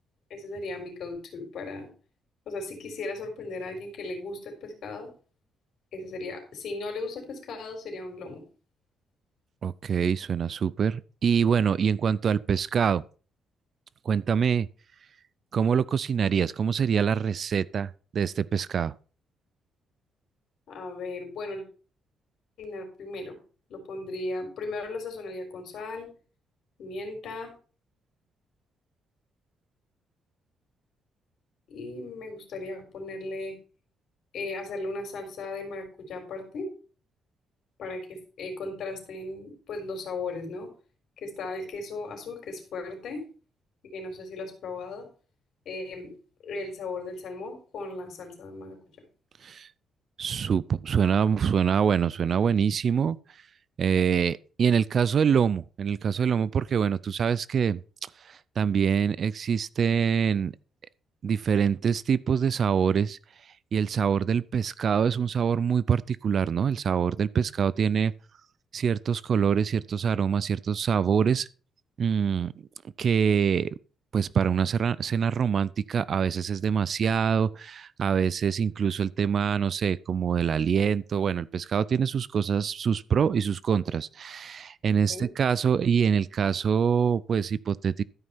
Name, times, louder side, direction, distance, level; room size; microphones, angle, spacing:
voice 1, 0.3-1.9 2.5-5.1 5.9-8.4 20.7-21.6 22.6-23.4 23.7-26.1 26.8-27.5 31.7-33.6 34.3-36.7 37.8-40.7 41.2-43.2 43.9-45.1 45.7-46.1 46.4-48.8 85.1-85.3, left 3 dB, 65° left, 3.9 m, -36 dB
voice 2, 9.6-13.0 14.0-14.7 15.5-18.9 49.4-49.7 50.2-53.2 53.8-60.5 61.2-63.2 63.7-68.1 68.7-71.5 72.0-72.5 73.0-73.7 74.1-88.0, right 7 dB, 45° right, 0.4 m, -25 dB
13.0 x 5.5 x 5.7 m
cardioid pair, 145°, 0 cm